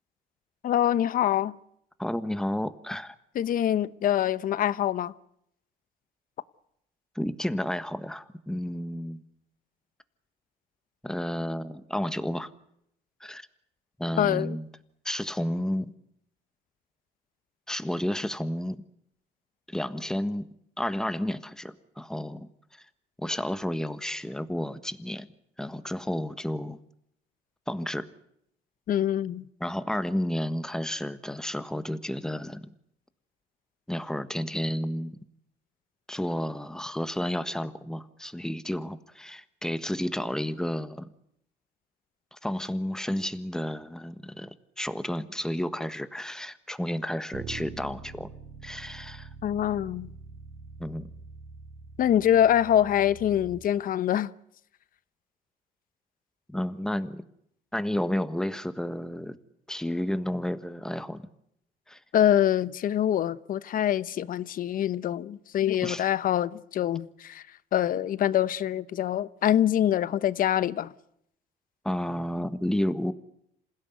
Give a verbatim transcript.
Hello，你好，Hello，你好。最近呃有什么爱好吗？最近的爱好呀，嗯，呃，打网球吧。呃，嗯，是从，是我觉得是从两千二零二零年开始，然后我小的时候也有学过几年，然后之后就放置，嗯，然后二零年开始的时候就觉得那会儿天天做核酸要下楼嘛，所以就给自己找了一个放松身心的呃手段，所以又开始重新开始去打网球了。啊，嗯，那你这个爱好还挺健康的。嗯，那你那你有没有类似的体育运动类的爱好呢？呃，其实我不太喜欢体育运动，所以我的爱好就呃一般都是比较安静的，然后在家里吧。啊，例如。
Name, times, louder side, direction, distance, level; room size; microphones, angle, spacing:
voice 1, 0.6-1.6 3.3-5.1 14.2-14.6 28.9-29.4 49.4-50.1 52.0-54.3 62.1-67.4 67.7-70.9, left 11 dB, 55° left, 1.0 m, -25 dB
voice 2, 2.0-3.1 7.1-9.2 11.0-12.5 13.2-13.5 14.0-14.7 15.0-15.9 17.7-18.8 19.7-20.5 20.8-22.8 23.2-25.3 25.6-26.8 27.7-28.1 29.6-32.7 33.9-35.2 36.1-41.1 42.3-44.5 44.8-48.3 48.6-49.3 50.8-51.1 56.5-57.2 57.7-59.4 59.7-61.2 61.9-62.0 65.8-66.0 71.8-73.1, left 1 dB, 5° left, 1.4 m, -31 dB
Bass guitar, 47.3-53.6, right 5 dB, 65° right, 5.1 m, -44 dB
27.0 x 16.5 x 9.4 m
cardioid pair, 110°, 17 cm